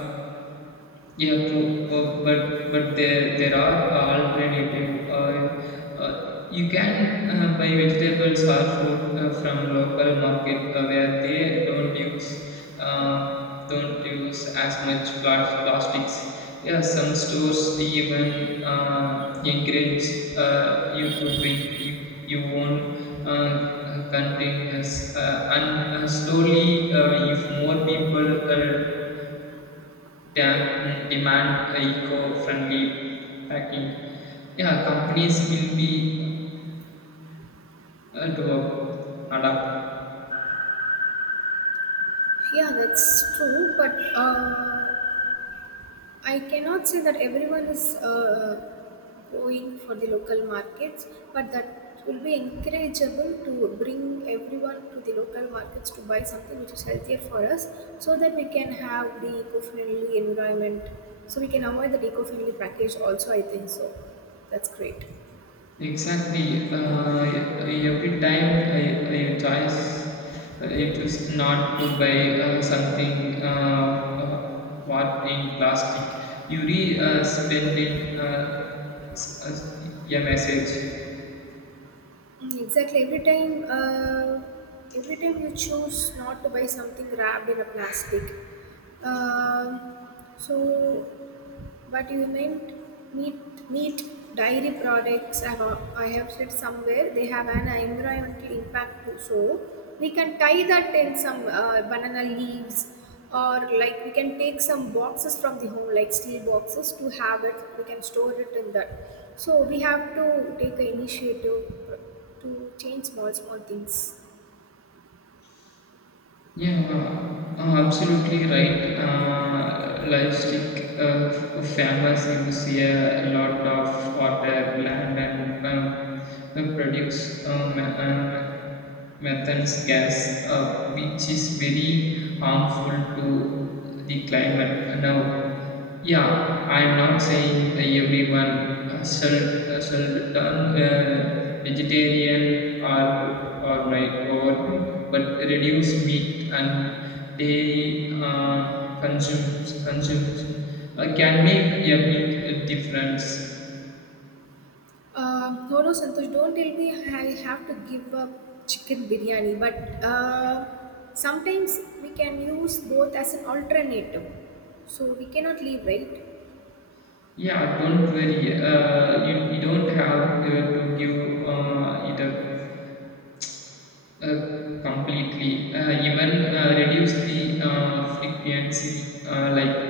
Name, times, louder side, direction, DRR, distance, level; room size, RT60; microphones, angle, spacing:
voice 1, 1.2-13.3 13.7-22.0 22.3-28.9 30.3-32.9 33.5-33.9 34.2-36.3 38.1-38.7 39.3-39.8 65.8-74.5 74.8-78.6 79.1-80.8 87.8-88.0 116.6-126.0 126.3-128.5 129.2-133.5 133.9-135.4 136.0-141.3 141.6-153.4 167.4-172.4 173.4-173.6 174.2-179.8, left 2 dB, 50° left, -1 dB, 2.5 m, -23 dB
voice 2, 21.0-21.9 42.5-44.9 46.2-48.6 49.3-50.9 51.3-51.7 52.1-55.7 56.0-57.6 58.1-60.8 61.4-63.9 64.5-64.9 71.8-72.0 80.3-80.4 82.4-84.5 84.9-88.3 89.0-89.8 90.5-91.0 91.9-92.6 93.1-93.4 93.7-93.9 94.3-99.6 100.0-102.7 103.3-107.5 107.9-108.9 109.5-111.6 111.9-112.0 112.4-113.8 155.1-158.3 158.7-160.7 161.2-161.7 162.0-164.3 165.0-166.1, right 4 dB, 75° right, 11 dB, 0.9 m, -25 dB
sound 1, 40.3-45.4, left 1 dB, 30° left, 1.3 m, -26 dB
29.0 x 19.0 x 9.9 m, 2.8 s
head